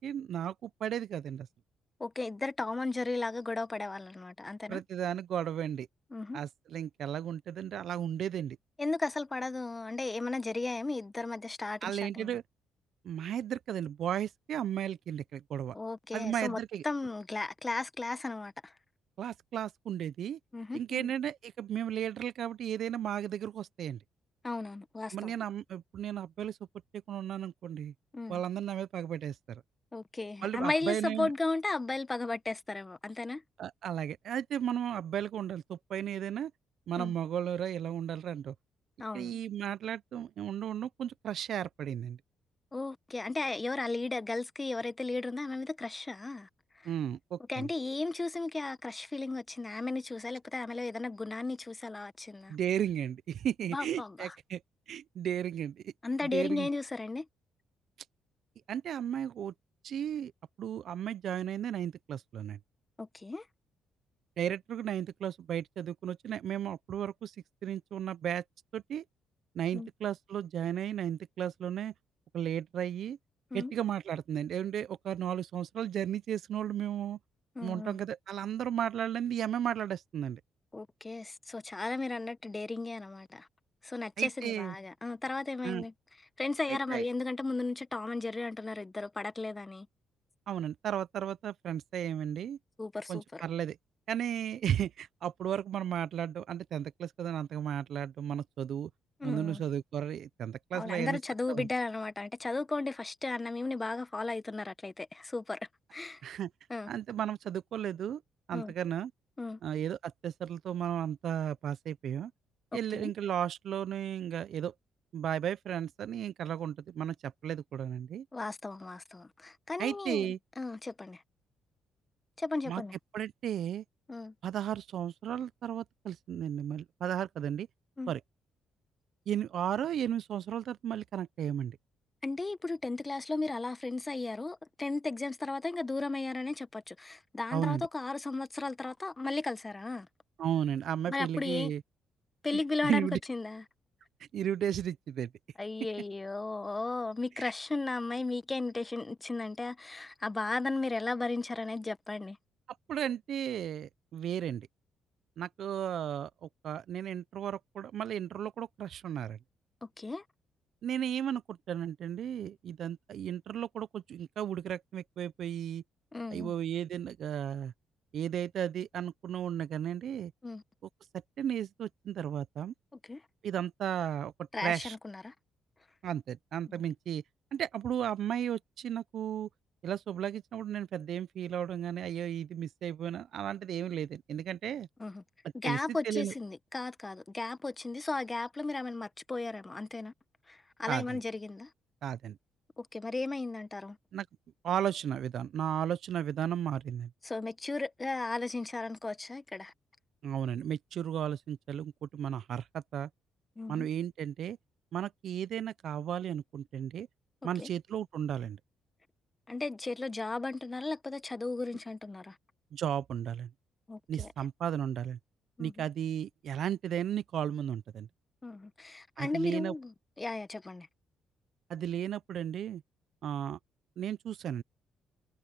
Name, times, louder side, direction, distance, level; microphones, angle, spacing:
voice 1, 0.0-1.5 4.7-5.9 6.3-8.6 11.8-12.4 13.0-15.8 16.1-16.8 19.2-20.4 20.7-24.0 25.1-26.6 27.1-27.9 28.3-29.6 30.4-31.3 33.6-36.5 36.9-38.5 39.1-42.2 46.8-47.7 52.5-54.6 54.9-55.9 56.3-56.7 58.7-59.5 59.8-60.3 60.6-62.6 64.4-67.3 67.6-68.4 68.7-69.0 69.5-71.9 72.3-73.2 73.5-77.2 77.6-80.4 84.2-84.7 85.6-85.9 86.7-87.0 90.5-92.6 93.1-93.8 94.1-98.9 99.2-101.2 101.5-101.7 106.2-106.5 106.9-108.2 108.5-109.1 109.6-112.3 112.7-114.7 115.1-118.3 119.8-120.4 122.7-122.8 123.1-123.8 124.4-127.7 128.1-128.2 129.3-131.8 137.5-137.9 140.4-141.8 142.8-143.2 144.3-145.3 152.9-154.7 155.4-159.4 160.8-165.8 166.3-167.7 168.1-170.3 171.4-172.7 173.4-174.3 174.6-174.9 176.0-177.2 177.5-179.5 179.8-184.9 185.6-186.3 190.9-191.2 192.0-192.4 194.1-194.3 194.6-197.1 200.2-203.1 203.7-204.6 204.9-207.1 207.4-208.6 212.7-213.5 214.1-215.2 215.6-218.1 219.2-219.7 221.7-222.8 223.2-223.6 224.0-224.6, right 10 dB, 65° right, 0.6 m, -34 dB
voice 2, 2.0-4.8 6.1-6.4 8.8-12.3 15.7-18.7 20.5-21.1 24.4-25.3 28.1-28.4 29.9-33.4 37.0-37.1 39.0-39.4 42.7-46.5 47.5-52.6 53.7-54.3 56.0-57.3 63.0-63.4 69.7-69.9 73.5-73.7 77.6-78.0 80.7-83.5 83.8-85.9 86.4-89.9 92.8-93.4 99.2-99.6 100.7-105.6 105.9-106.2 106.7-106.9 108.5-108.7 109.4-109.6 112.9-113.1 118.3-121.2 122.4-123.0 124.1-124.3 128.0-128.1 132.2-140.1 141.1-141.7 142.4-143.6 145.6-152.4 159.8-160.2 166.1-166.5 170.4-170.6 173.1-173.2 174.5-175.3 176.7-176.8 185.0-185.2 185.5-190.1 190.5-191.7 192.8-194.0 197.2-199.7 203.6-203.9 207.6-207.7 209.5-212.4 213.9-214.3 215.6-215.8 218.4-220.9, left 3 dB, 20° left, 1.1 m, -35 dB
cardioid pair, 90°, 0 cm